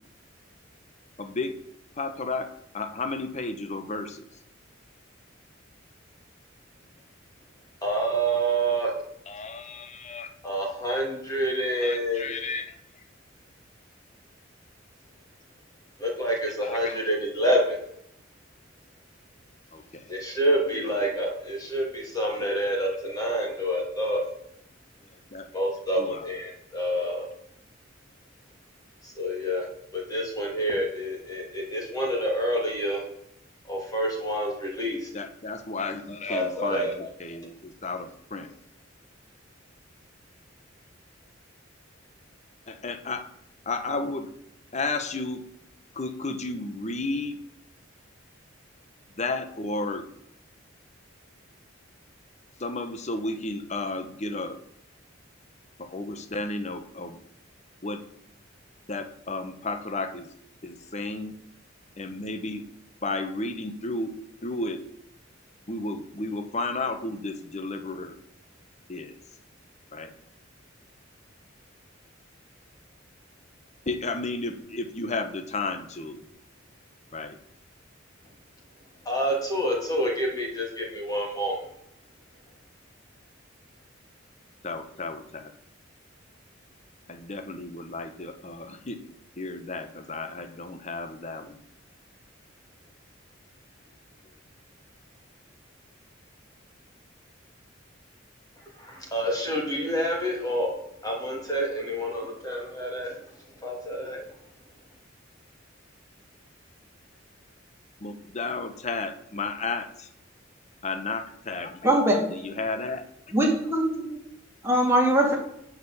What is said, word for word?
A big Patarak, uh, how many pages or verses? Uh, a hundred and, look like it's a hundred and eleven. Okay. It should be like, a, it should be something that add up to nine, though, I thought. That, Most of them did. Uh, so, yeah, but this one here, it, it, it, it's one of the earlier or first ones released. That, that's why you can't find it. Okay, it's out of print. And I, I, I would ask you, could, could you read that or some of it so we can uh, get a, a understanding of, of what that um, Patarak is, is saying, and maybe by reading through through it, we will we will find out who this deliverer is, right? It, I mean, if if you have the time to, right? Uh, Tua, Tua, give me just give me one moment. That that was happening. I definitely would like to uh, hear that because I, I don't have that one. Uh, sure, do you have it? Or Amontet, anyone on the panel have that? Mudal Ma'at Anaktab. Robin, do you have that? Which one um, are you referring?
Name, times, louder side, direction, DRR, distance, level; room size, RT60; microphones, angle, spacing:
voice 1, 1.2-1.6 2.0-2.5 2.7-4.3 9.3-10.3 11.8-12.7 16.6-16.9 19.7-20.0 25.3-25.5 26.0-26.2 35.1-38.5 42.7-43.3 43.7-44.3 44.7-45.4 45.9-47.4 49.2-50.0 52.6-54.6 55.8-57.2 57.8-58.0 58.9-60.3 60.6-61.3 62.0-62.6 63.0-64.1 64.4-64.8 65.7-68.2 68.9-69.1 69.9-70.1 73.9-76.2 77.1-77.4 84.6-85.5 87.1-89.0 89.4-91.6 108.0-110.1 110.8-111.8 112.3-113.0, left 3 dB, 35° left, 8 dB, 0.9 m, -33 dB
voice 2, 7.8-8.9 10.4-12.3 16.0-17.8 20.1-24.2 25.5-27.3 29.0-29.7 29.9-33.0 33.6-35.1 36.3-36.9 79.0-81.6 98.8-100.7 101.0-103.1 103.6-104.2, right 1 dB, 20° left, -1 dB, 2.8 m, -27 dB
voice 3, 111.8-112.3 113.3-114.1 114.6-115.4, right 1 dB, 15° right, 0 dB, 2.3 m, -22 dB
10.0 x 5.0 x 7.0 m, 0.75 s
head